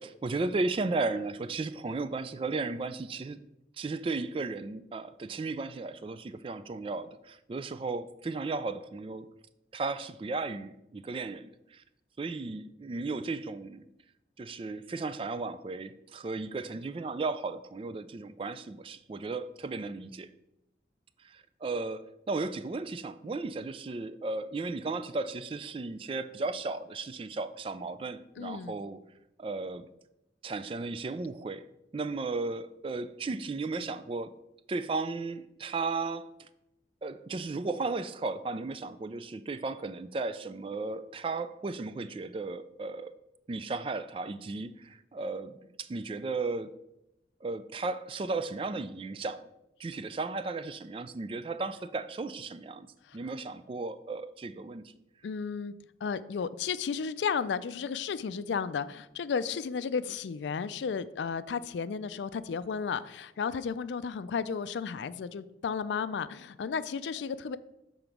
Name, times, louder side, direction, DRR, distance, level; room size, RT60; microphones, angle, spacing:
voice 1, 0.0-3.4 3.8-9.3 9.7-11.8 12.2-13.8 14.4-20.3 21.2-29.0 29.4-29.9 30.4-31.6 31.9-34.3 34.7-36.5 37.0-43.1 43.5-46.7 47.4-49.5 49.8-52.9 53.1-54.9, right 3 dB, 30° right, 13 dB, 0.3 m, -35 dB
voice 2, 28.4-28.8 53.1-53.2 55.2-55.7 56.0-67.6, left 6 dB, 85° left, 15 dB, 0.4 m, -33 dB
7.0 x 3.8 x 5.9 m, 0.88 s
head